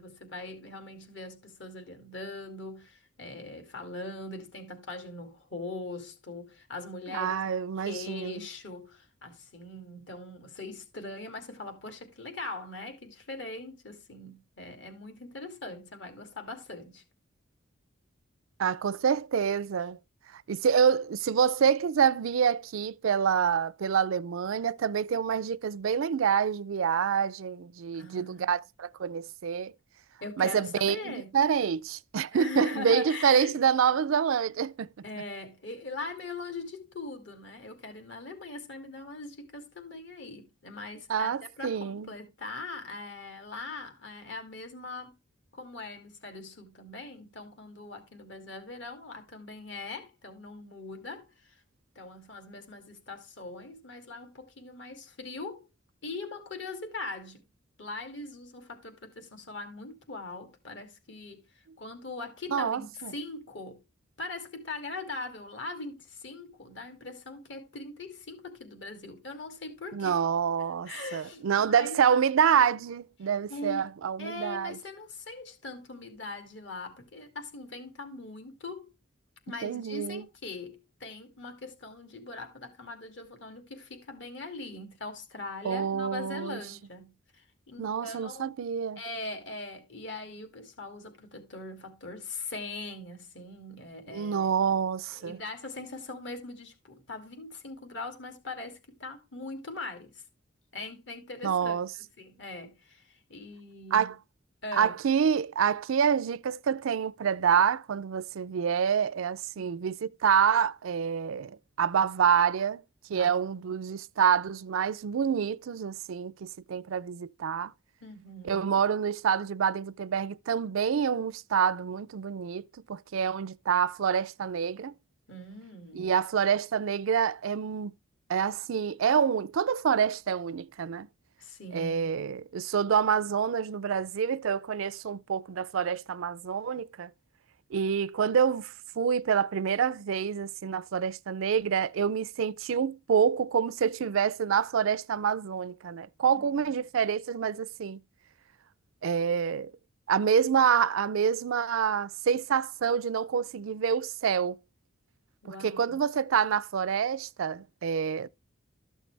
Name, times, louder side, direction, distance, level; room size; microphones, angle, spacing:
voice 1, 0.0-7.5 7.8-17.0 27.9-28.5 30.2-31.3 32.3-33.5 35.0-41.3 41.6-45.1 45.5-51.6 51.9-55.7 56.0-57.4 57.8-63.8 64.2-70.2 70.9-72.0 73.2-73.8 74.2-78.9 79.5-88.5 89.0-94.5 95.1-100.2 100.7-101.8 102.2-104.1 104.6-105.0 109.6-109.7 113.1-113.4 118.0-118.8 125.3-126.1 131.4-132.1 146.3-146.7 155.4-156.0, left 2 dB, 60° left, 2.5 m, -41 dB
voice 2, 7.1-8.4 18.6-20.0 20.5-29.7 30.4-34.9 41.1-42.1 62.5-63.1 69.9-74.8 79.6-80.2 85.6-86.6 87.8-89.0 94.1-95.4 101.4-101.9 103.9-104.2 104.7-112.8 113.1-117.7 118.4-122.6 122.9-124.9 125.9-127.9 128.3-131.1 131.7-137.1 137.7-148.0 149.0-149.7 150.1-154.6 155.6-158.3, right 7 dB, 80° right, 0.4 m, -27 dB
13.5 x 6.3 x 3.3 m
head